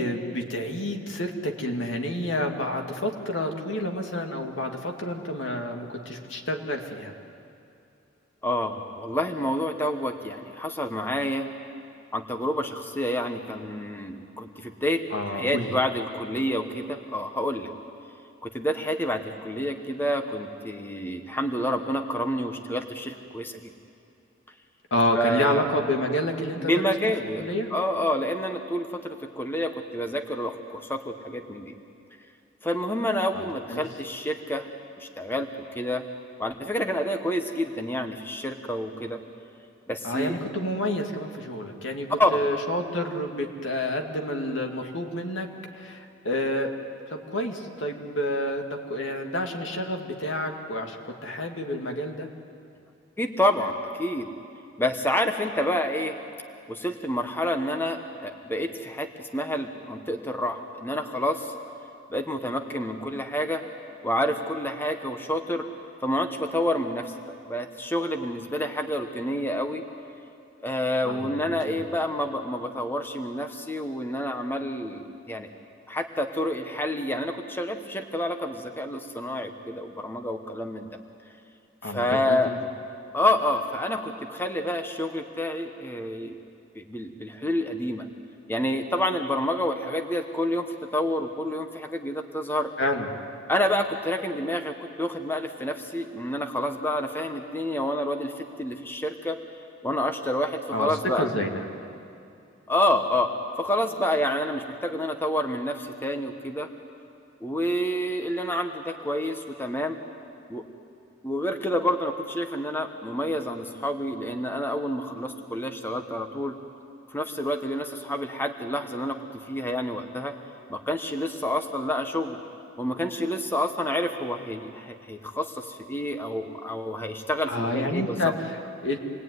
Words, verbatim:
بتعيد سيرتك المهنية بعد فترة طويلة مثلًا أو بعد فترة أنت ما ما كنتش بتشتغل فيها؟ آه، والله الموضوع دوّة يعني حصل معايا عن تجربة شخصية يعني كان كنت في بداية آه، قُل حياتي لي. بعد الكلية وكده آه، هاقول لك، كنت في بداية حياتي بعد الكلية كده كنت الحمد لله ربنا كرمني واشتغلت في شركة كويسة جدًا. آه، كان ليه علاقة ف بمجالك اللي أنت درسته في بمجالي الكلية؟ آه، آه، لإن أنا طول فترة الكلية كنت باذاكر وآخد كورسات والحاجات من دي. فالمهم أنا أول آه، ما دخلت كويس. الشركة واشتغلت وكده، وعلى فكرة كان أدائي كويس جدًا يعني في الشركة وكده، بس آه، يعني كنت مميز كمان في شغلك، يعني آه. كنت شاطر بتقدّم ال المطلوب منك. آآ، طب كويس، طيب آه، ده ك يعني ده عشان الشغف بتاعك وعشان كنت حابب المجال ده؟ أكيد طبعًا، أكيد. بس عارف أنت بقى إيه، وصلت لمرحلة إن أنا أ بقيت في حتّة اسمها ال منطقة الراحة، إن أنا خلاص بقيت متمكن من كل حاجة، وعارف كل حاجة وشاطر، فما عُدتش باطوّر من نفسي بقى، بقت الشغل بالنسبة لي حاجة روتينية أوي، آآ، آه، وإن أنا إيه روتينية. بقى ما ب ما باطوّرش من نفسي، وإن أنا عمّال يعني حتى طرق الحل يعني أنا كنت شغال في شركة ليها علاقة بالذكاء الاصطناعي وكده وبرمجة والكلام من ده. ف آه، جميل جدًا. آه، آه، فأنا كنت باخلّي بقى الشغل بتاعي آآ ب بال بالحلول القديمة، يعني طبعًا البرمجة والحاجات ديّة كل يوم في تطوّر وكل يوم في حاجات جديدة بتظهر، فعلًا. أنا بقى كنت راكن دماغي وكنت واخد مقلب في نفسي إن أنا خلاص بقى أنا فاهم الدنيا وأنا الواد الفِت اللي في الشركة وأنا أشطر واحد، آه، فخلاص الثقة بقى الزايدة. آه، آه، فخلاص بقى يعني أنا مش محتاج إن أنا أطوّر من نفسي تاني وكده، واللي أنا عندي ده كويس وتمام، و وغير كده برضه أنا كنت شايف إن أنا مميز عن أصحابي، لإن أنا أول ما خلّصت كلية اشتغلت على طول، وفي نفس الوقت ليّا ناس أصحابي لحد اللحظة اللي أنا كنت فيها يعني وقتها ما كانش لسه أصلًا لقى شغل، وما كانش لسه أصلًا عرف هو هي ه هيتخصص في إيه أو أو هيشتغل في آه، مجال يعني إيه أنت بالضبط. ات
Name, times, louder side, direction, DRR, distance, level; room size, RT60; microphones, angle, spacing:
voice 1, 0.0-7.1 15.1-15.7 24.9-26.9 27.4-27.7 33.3-33.4 33.7-33.8 40.0-45.5 45.8-46.7 47.1-51.0 51.2-52.3 71.0-71.4 71.7-71.8 81.8-82.6 92.8-93.1 100.7-100.9 101.1-101.6 127.5-129.0, left 1 dB, 80° left, 3 dB, 2.4 m, -29 dB
voice 2, 8.4-11.5 12.1-15.0 15.3-17.7 18.4-23.7 25.1-25.7 26.6-31.7 32.6-34.7 35.0-36.0 36.4-39.2 39.9-40.3 42.2-42.5 53.2-54.3 54.8-56.1 56.7-61.5 62.1-63.6 64.0-65.7 66.0-69.8 70.6-75.5 75.9-80.9 81.8-82.6 83.1-86.4 86.7-88.0 88.5-90.7 90.9-92.7 93.5-99.4 99.8-101.3 102.7-103.3 103.6-106.7 107.4-110.0 110.5-110.6 111.2-116.6 117.1-119.2 119.5-120.4 120.7-122.4 122.8-128.2, left 1 dB, 10° left, 6 dB, 1.2 m, -28 dB
27.0 x 20.5 x 9.6 m, 2.6 s
head